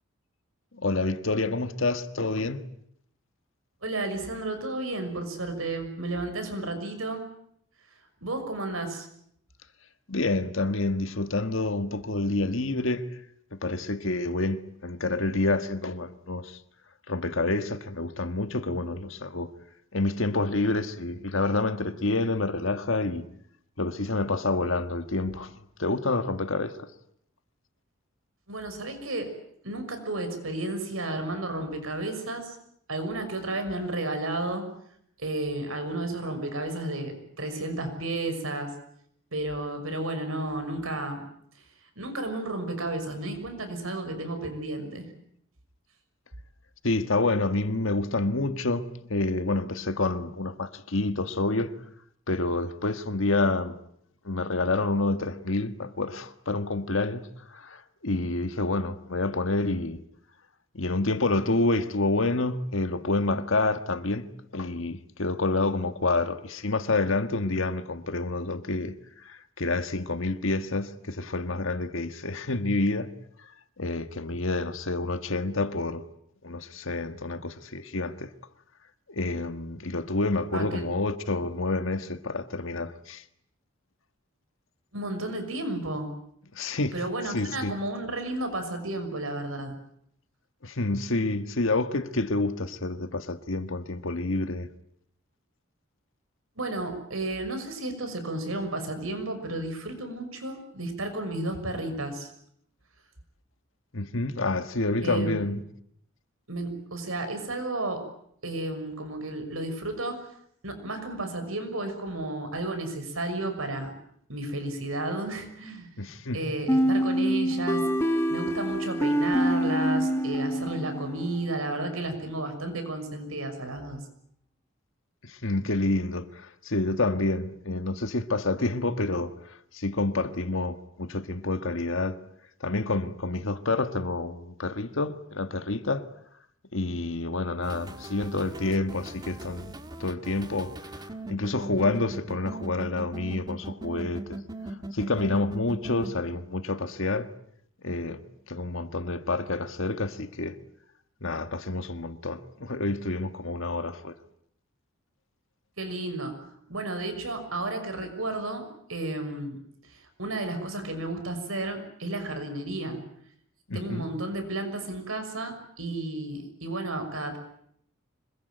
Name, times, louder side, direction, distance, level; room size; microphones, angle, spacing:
voice 1, 0.7-2.6 10.1-13.1 13.5-16.6 17.1-19.5 19.9-23.3 23.8-25.5 25.8-26.9 46.8-51.7 52.3-53.8 54.2-60.0 60.7-64.3 64.5-73.1 73.8-76.0 76.4-78.3 79.1-83.2 86.5-87.0 87.3-87.8 90.6-94.7 103.9-105.6 116.0-116.4 125.2-132.2 132.6-136.1 136.7-140.7 141.3-144.4 144.9-147.3 147.8-148.2 148.5-150.6 151.2-154.1 163.7-164.1, left 2 dB, 70° left, 1.5 m, -28 dB
voice 2, 3.8-7.2 8.2-9.1 28.5-29.3 29.6-32.6 32.9-34.7 35.2-38.7 39.3-41.2 42.0-45.1 80.5-80.9 84.9-86.1 86.9-89.7 96.6-102.3 105.0-105.4 106.5-108.0 108.4-110.3 110.6-113.9 114.3-117.9 118.3-124.0 155.8-156.3 156.7-159.6 159.9-163.0 163.7-167.4, right 2 dB, 80° right, 6.1 m, -32 dB
sound 1, 116.7-121.3, equal, 15° left, 1.5 m, -25 dB
sound 2, 137.6-146.1, right 2 dB, 20° right, 1.6 m, -39 dB
25.5 x 22.0 x 9.2 m
head